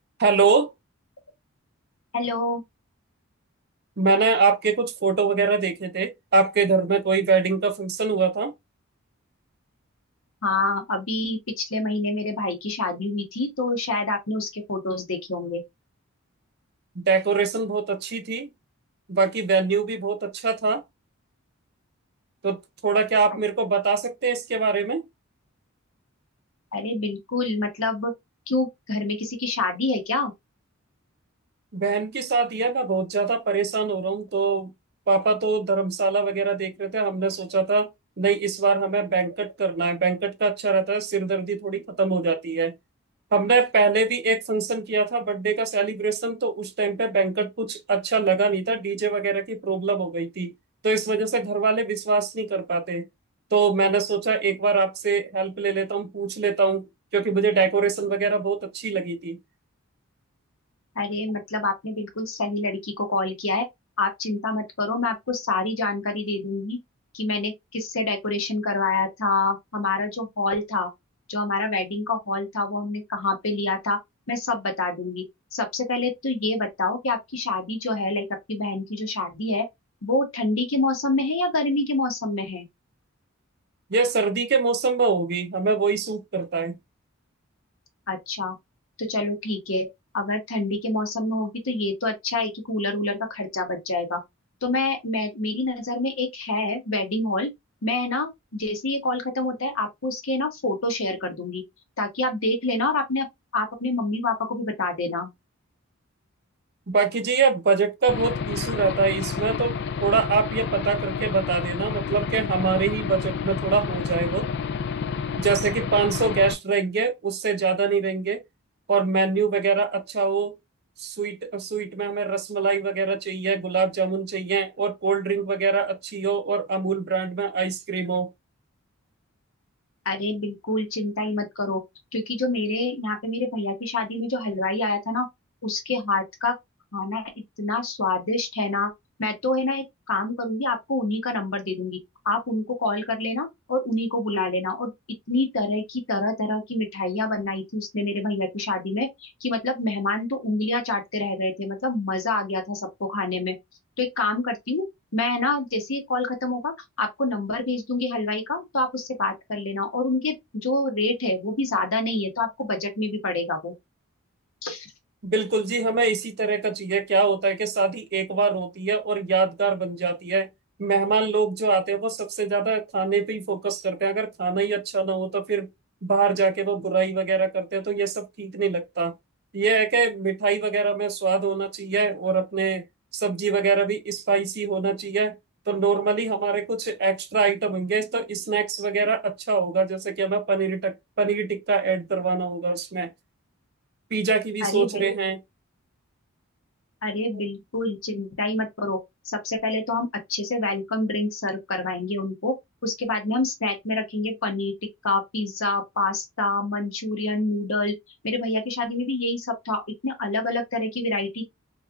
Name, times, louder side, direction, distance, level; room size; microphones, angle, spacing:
voice 1, 0.2-0.7 4.0-8.5 17.0-18.5 19.1-20.8 22.4-25.0 31.7-34.7 35.1-37.9 38.2-42.7 43.3-50.5 50.8-53.0 53.5-56.9 57.1-59.4 83.9-86.7 106.9-114.4 115.4-118.4 118.9-120.5 121.0-128.3 165.2-170.5 170.8-175.7 176.0-179.1 179.5-182.8 183.1-185.3 185.7-193.1 194.1-195.4, right 4 dB, 50° right, 0.6 m, -23 dB
voice 2, 2.1-2.6 10.4-15.6 26.7-28.1 28.5-30.3 60.9-63.6 64.0-66.8 67.1-70.9 71.3-74.0 74.3-75.2 75.5-79.6 80.0-82.7 88.1-88.6 89.0-89.9 90.1-94.2 94.6-97.5 97.8-101.6 102.0-103.3 103.5-105.3 130.0-131.8 132.1-135.3 135.6-136.5 136.9-137.2 137.6-138.9 139.2-142.0 142.2-144.9 145.3-153.5 154.0-154.9 155.1-156.7 157.0-163.7 164.6-164.9 194.6-195.0 197.0-202.5 202.8-204.7 205.0-207.9 208.2-211.5, left 2 dB, 80° left, 1.1 m, -26 dB
Aircraft / Engine, 108.1-116.5, left 6 dB, 55° left, 0.3 m, -30 dB
3.4 x 3.3 x 2.4 m
head